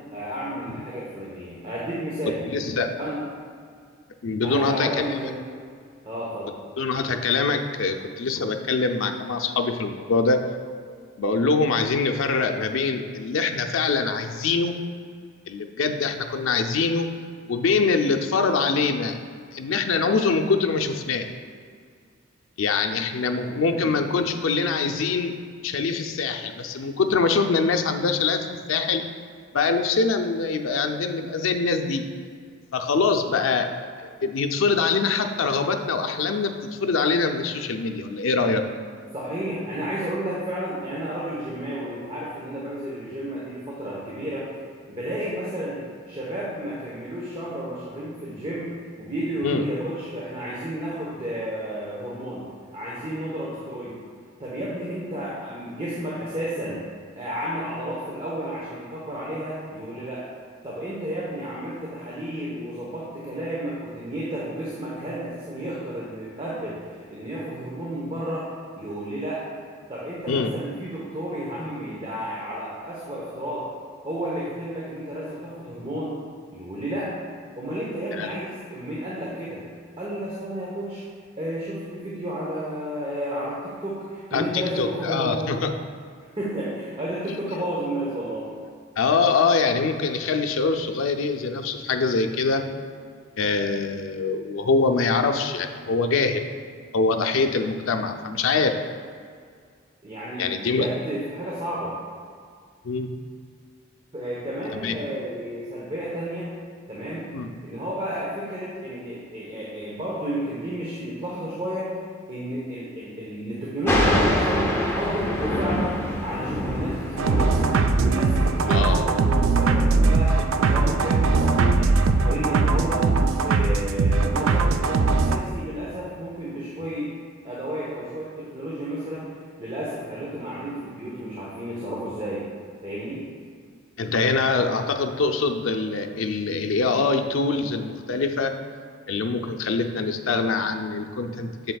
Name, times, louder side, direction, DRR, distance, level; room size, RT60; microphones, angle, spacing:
voice 1, 0.1-2.4 3.0-3.2 4.4-5.4 6.0-6.5 23.2-23.9 39.1-44.5 44.9-48.7 49.0-54.0 54.4-56.8 57.2-60.3 60.6-66.8 67.1-68.5 68.7-69.4 69.9-73.7 74.0-76.1 76.5-77.1 77.6-79.6 80.0-81.0 81.4-85.5 86.4-88.5 100.0-102.0 104.1-106.5 106.9-107.3 107.6-111.9 112.3-117.4 117.9-123.1 123.4-127.1 127.4-129.2 129.6-132.4 132.8-133.2, right 1 dB, 30° right, -6 dB, 1.0 m, -32 dB
voice 2, 2.4-2.9 4.2-5.0 6.8-10.5 11.2-14.7 15.5-17.1 17.5-19.2 19.5-21.2 22.6-25.4 25.6-29.0 29.5-32.0 32.7-38.6 49.4-49.6 70.3-70.5 78.1-78.3 84.3-85.7 89.0-92.6 93.4-96.4 96.9-98.8 100.4-100.9 102.8-103.1 104.7-104.9 107.3-107.5 118.7-119.0 134.0-138.5 139.1-141.7, left 4 dB, 80° left, 5 dB, 0.5 m, -24 dB
Thunder, 113.9-118.9, left 1 dB, 10° left, 0.7 m, -25 dB
sound 1, 117.2-125.4, right 3 dB, 85° right, 0.4 m, -20 dB
7.8 x 7.3 x 2.3 m, 2.1 s
head